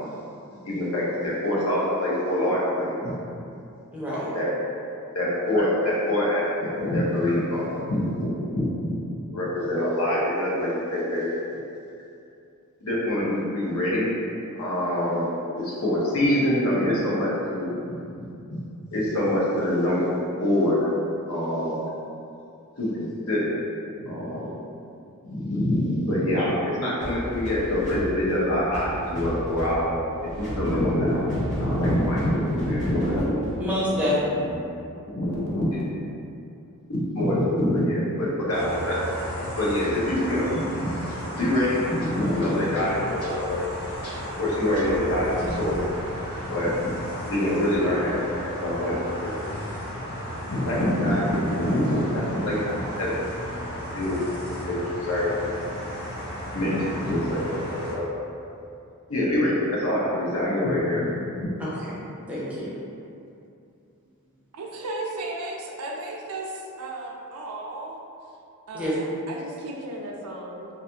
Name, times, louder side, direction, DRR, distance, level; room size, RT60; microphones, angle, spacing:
voice 1, 0.7-3.1 4.1-4.5 5.1-9.0 9.3-11.3 12.8-14.1 14.6-15.3 15.5-18.1 18.9-20.1 20.4-20.9 21.3-21.8 22.8-23.5 24.0-24.5 25.3-33.4 34.5-34.6 35.1-35.8 36.9-39.0 39.6-40.9 41.4-43.6 44.4-45.8 46.4-46.8 47.3-49.0 49.2-49.3 50.5-53.1 53.9-54.2 54.6-55.5 56.5-58.0 59.1-61.5, left 1 dB, 70° left, -6 dB, 0.7 m, -25 dB
voice 2, 3.9-4.3 33.6-34.2 61.6-62.0 62.3-62.7 68.7-68.9, left 1 dB, 5° right, -8 dB, 0.5 m, -27 dB
sound 1, 27.0-33.8, equal, 35° left, 0.9 m, -35 dB
sound 2, 38.5-57.9, equal, 90° left, 1.1 m, -34 dB
voice 3, 64.5-68.0 68.7-70.7, right 2 dB, 75° right, 0 dB, 0.4 m, -35 dB
2.4 x 2.3 x 2.7 m, 2.6 s
head